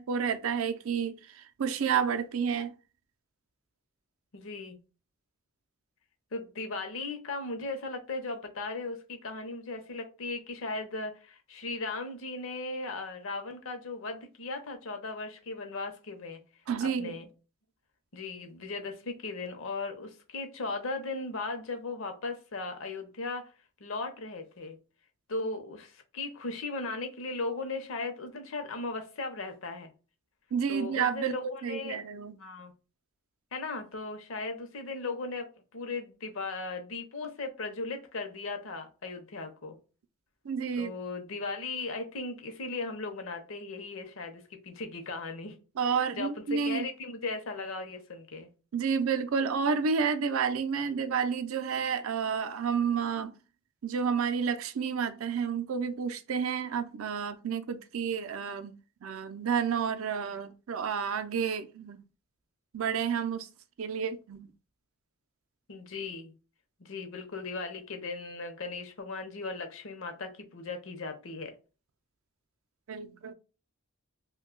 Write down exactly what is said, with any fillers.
वो रहता है कि खुशियां बढ़ती हैं। जी। तो दिवाली का मुझे ऐसा लगता है, जो आप बता रहे हो उसकी कहानी मुझे ऐसी लगती है कि शायद श्री राम जी ने अ, रावण का जो वध किया था चौदह वर्ष के वनवास के में जी। अपने, जी, विजयदशमी के दिन, और उसके चौदह दिन बाद जब वो वापस अ, अयोध्या लौट रहे थे, तो उसकी खुशी मनाने के लिए लोगों ने शायद उस दिन, शायद अमावस्या रहता है, जी तो जी, उस आप दिन बिल्कुल लोगों ने, सही कह रहे हो। हाँ, है ना, तो शायद उसी दिन लोगों ने पूरे दीपा दीपों से प्रज्वलित कर दिया था अयोध्या को। जी। तो दिवाली आई थिंक इसीलिए हम लोग मनाते हैं, यही है शायद इसके पीछे की कहानी। और जो आप मुझसे इतनी, कह रही थी, मुझे ऐसा लगा ये सुन के। जी बिल्कुल, और भी है दिवाली में। दिवाली जो है आ, हम अ, जो हमारी लक्ष्मी माता है उनको भी पूछते हैं। अप, अ, अपने खुद की अ, अ, धन और अ, आगे बढ़े हम उसके लिए। जी। जी बिल्कुल, दिवाली के दिन गणेश भगवान जी और लक्ष्मी माता की पूजा की जाती है। बिल्कुल।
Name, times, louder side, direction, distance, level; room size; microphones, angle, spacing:
voice 1, 0.0-2.7 16.7-17.2 30.5-31.3 31.6-32.3 40.4-40.9 45.8-46.9 48.7-53.3 53.8-58.7 59.0-62.0 62.7-63.5 63.8-64.5 72.9-73.3, right 6 dB, 70° right, 0.4 m, -30 dB
voice 2, 4.3-4.8 6.3-16.4 16.8-17.2 18.1-23.5 23.8-24.8 25.3-29.9 30.7-32.0 32.3-32.7 33.5-39.8 40.7-45.5 46.1-48.5 65.7-66.3 66.8-71.6, left 3 dB, 65° left, 0.7 m, -37 dB
2.7 x 2.2 x 3.7 m
head